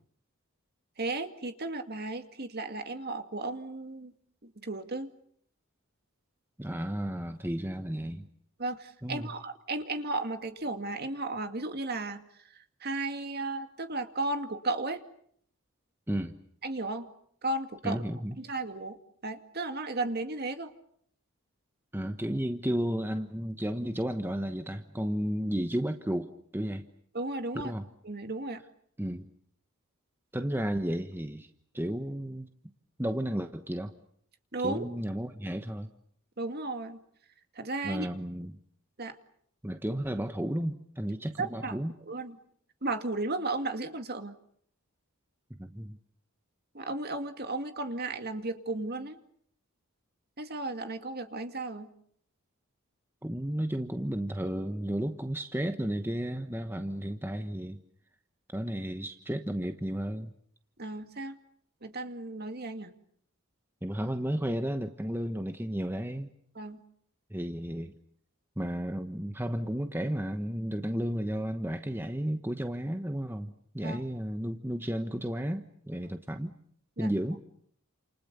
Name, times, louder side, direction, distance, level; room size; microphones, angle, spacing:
voice 1, 1.0-4.1 4.6-5.1 8.6-12.2 12.8-15.0 16.6-17.1 17.4-18.0 18.4-19.0 19.2-20.7 27.1-27.7 28.1-28.6 34.5-34.8 36.4-37.0 37.6-38.1 39.0-39.1 41.4-41.8 42.1-42.4 42.8-44.3 46.7-49.2 50.4-51.9 60.8-61.4 61.8-62.9 66.6-66.8 73.8-74.0 77.0-77.1, right 2 dB, 45° right, 2.2 m, -34 dB
voice 2, 6.6-8.3 9.0-9.3 16.1-16.4 17.8-18.4 21.9-26.9 27.6-27.9 29.0-29.3 30.3-31.5 31.7-32.5 33.0-33.9 34.6-35.9 37.8-38.6 39.6-42.0 45.6-46.0 53.2-57.8 58.5-60.3 63.8-66.3 67.3-67.9 68.6-76.5 77.0-77.4, equal, 10° right, 1.1 m, -33 dB
29.5 x 28.5 x 6.9 m
head